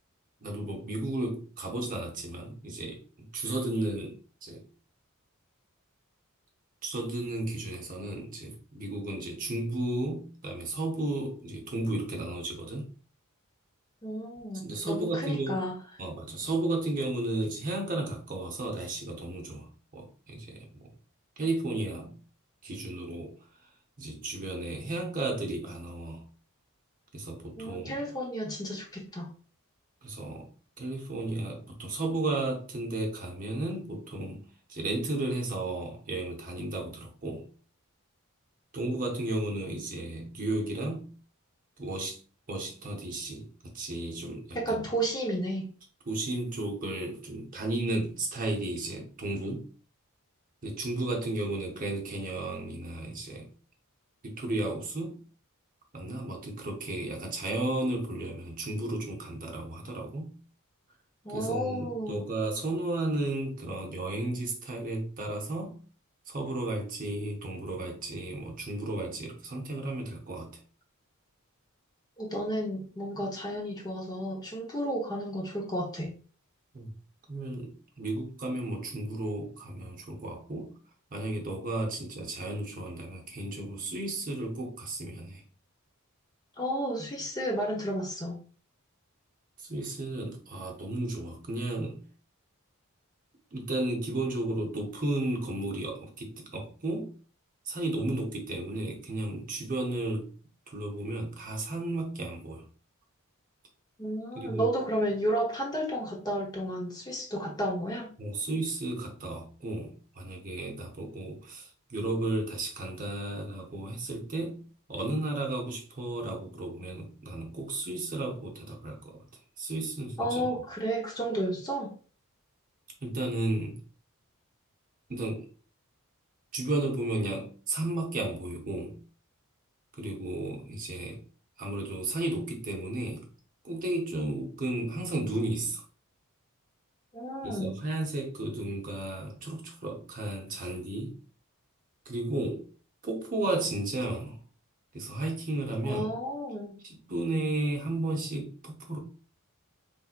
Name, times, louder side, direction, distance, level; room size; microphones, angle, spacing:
voice 1, 0.4-4.6 6.8-12.9 14.6-15.6 16.0-20.9 21.4-22.2 22.6-23.3 23.6-23.7 24.0-26.2 27.1-28.0 30.0-30.5 30.8-37.5 38.7-41.1 41.8-42.2 42.5-44.9 46.1-49.7 50.6-53.5 54.2-55.2 55.9-60.3 61.3-65.8 66.3-70.6 76.7-76.9 77.3-80.8 81.1-85.4 89.6-92.0 93.5-97.1 97.6-100.3 100.7-102.6 104.3-104.7 108.2-114.6 114.9-119.2 119.6-120.5 123.0-123.8 125.1-125.5 126.5-129.0 129.9-131.2 131.6-133.3 133.6-135.8 137.4-141.2 142.0-142.7 143.0-144.4 144.9-146.1 146.8-149.0, right 2 dB, 40° right, 0.9 m, -33 dB
voice 2, 14.0-15.7 27.6-29.3 44.5-45.7 61.2-62.2 72.2-76.1 86.6-88.4 104.0-108.1 120.2-122.0 137.1-137.8 145.8-146.8, right 1 dB, 15° left, 0.8 m, -32 dB
4.3 x 3.4 x 2.4 m
head